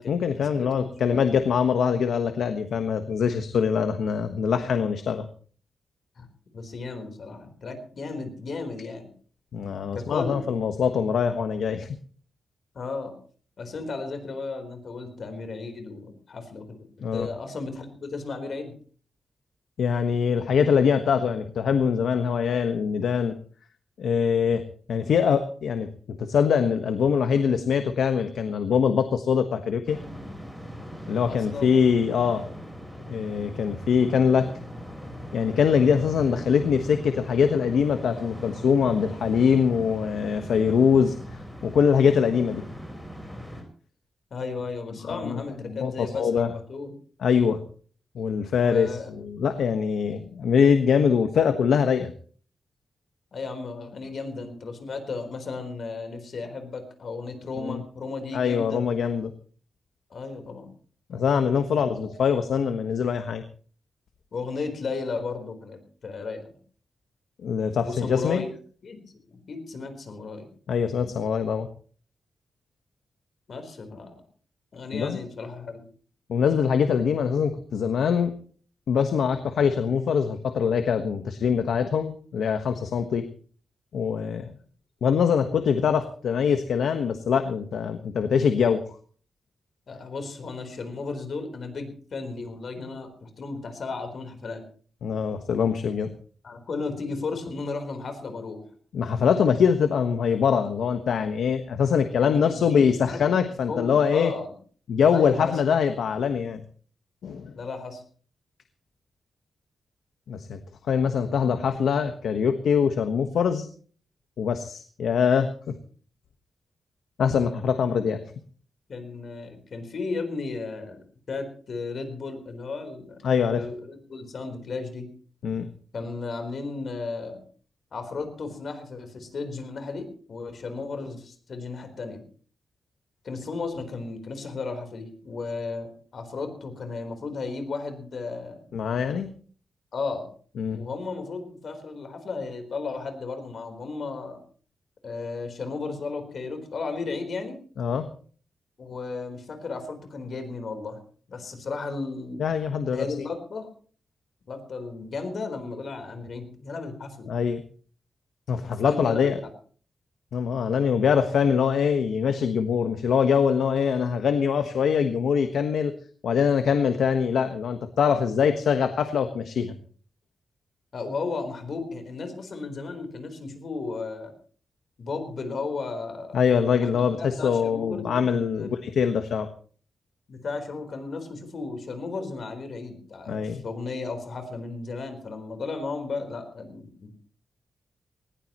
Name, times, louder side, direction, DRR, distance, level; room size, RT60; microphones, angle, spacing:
voice 1, 0.1-5.3 9.5-11.9 17.0-17.3 19.8-23.3 24.0-24.6 24.9-30.0 31.1-32.5 33.1-34.5 35.3-42.6 45.0-45.4 45.7-46.5 47.2-47.6 48.1-52.1 57.6-57.8 58.3-59.3 61.1-63.4 67.4-68.5 70.7-71.7 74.9-75.2 76.3-78.3 78.9-83.3 83.9-84.5 85.0-88.8 95.0-96.1 98.9-104.3 104.9-106.6 107.2-107.5 110.3-110.6 110.9-113.7 114.4-115.5 117.2-118.2 123.2-123.6 125.4-125.7 138.7-139.3 140.6-140.8 147.8-148.0 152.4-153.0 157.3-157.6 158.5-159.4 160.3-165.9 166.2-169.7 176.3-179.5 183.3-183.6, left 7 dB, 90° left, 7 dB, 1.3 m, -23 dB
voice 2, 0.6-1.3 6.2-6.3 6.5-9.1 9.9-10.5 12.7-13.1 13.6-18.7 31.3-31.7 44.3-46.9 48.5-49.1 53.3-58.8 60.1-60.7 62.0-62.1 64.3-66.5 67.8-68.5 68.8-69.0 69.3-70.5 73.5-74.1 74.7-75.8 89.9-94.6 96.4-98.6 102.2-103.3 103.7-104.5 105.1-105.5 107.5-108.0 111.2-111.3 118.9-121.0 121.3-123.2 123.6-125.1 125.9-127.4 127.9-132.2 133.2-138.6 139.9-140.3 140.7-144.4 145.0-147.5 148.8-151.0 151.3-152.4 152.9-153.7 154.5-157.3 158.6-159.3 170.9-174.3 175.0-176.4 176.9-178.3 178.6-178.7 180.3-187.1, left 4 dB, 50° left, 6 dB, 4.1 m, -34 dB
sound 1, 29.9-43.6, equal, 5° left, 4.7 m, -40 dB
20.0 x 19.0 x 3.1 m, 0.43 s
wide cardioid pair, 170°, 0 cm